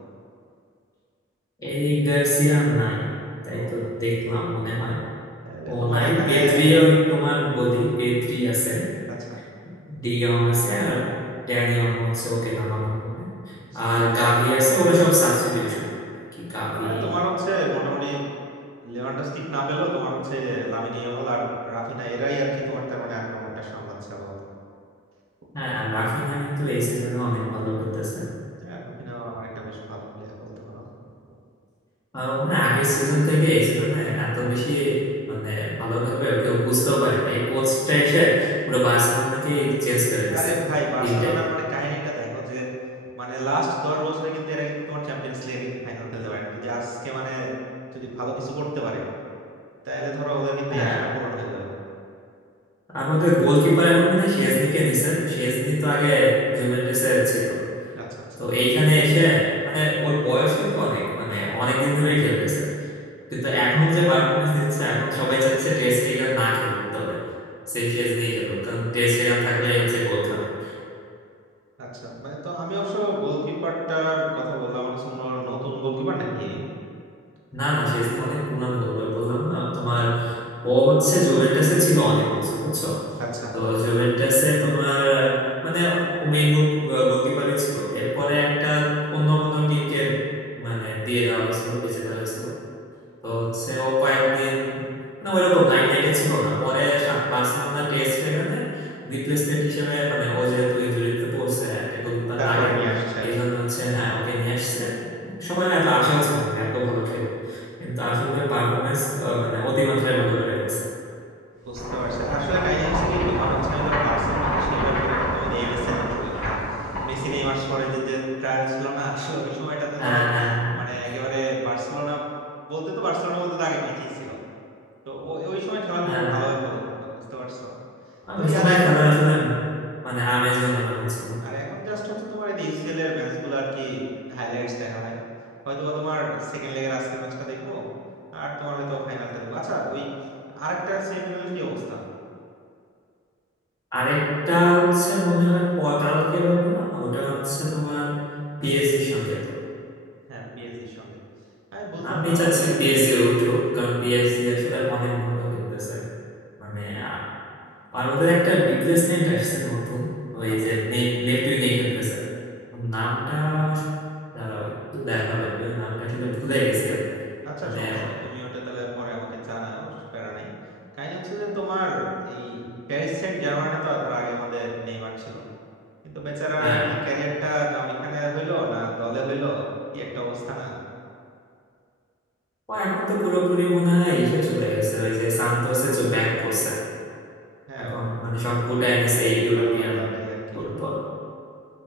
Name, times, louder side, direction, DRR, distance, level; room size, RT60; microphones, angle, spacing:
voice 1, 1.6-3.1 3.5-5.0 5.7-8.8 9.9-11.1 11.5-15.9 16.4-17.1 25.5-28.3 32.1-40.4 41.0-41.4 50.7-51.0 52.9-57.6 58.4-62.7 63.3-67.2 67.7-70.7 77.5-80.4 80.6-83.0 83.5-90.2 90.6-92.5 93.2-94.9 95.2-102.7 103.2-110.8 120.0-120.9 126.0-126.4 128.3-129.6 130.0-131.4 143.9-148.2 148.6-149.5 152.0-156.0 156.6-157.2 157.9-162.2 162.7-163.9 164.3-167.1 167.6-168.1 176.6-176.8 182.7-186.8 187.8-190.1 190.6-191.0, equal, 20° left, -7 dB, 0.6 m, -22 dB
voice 2, 3.5-4.0 5.4-6.6 9.3-9.4 13.9-14.1 16.7-18.3 18.8-24.3 28.6-30.8 40.3-42.7 43.2-47.6 47.9-49.0 49.8-51.7 57.9-58.0 71.8-76.6 83.2-83.5 102.4-103.3 111.7-116.6 117.0-120.2 120.7-122.2 122.7-124.4 125.1-127.7 128.4-129.0 131.4-134.0 134.3-135.2 135.7-137.9 138.3-140.1 140.5-142.0 150.3-151.2 151.7-152.8 160.4-160.8 167.4-170.5 171.0-175.4 176.0-179.6 179.9-180.7 187.7-188.2 189.5-190.6, right 1 dB, 85° right, -2 dB, 0.5 m, -28 dB
sound 1, 111.7-117.9, equal, 80° left, 1.2 m, -26 dB
3.6 x 2.8 x 2.3 m, 2.3 s
head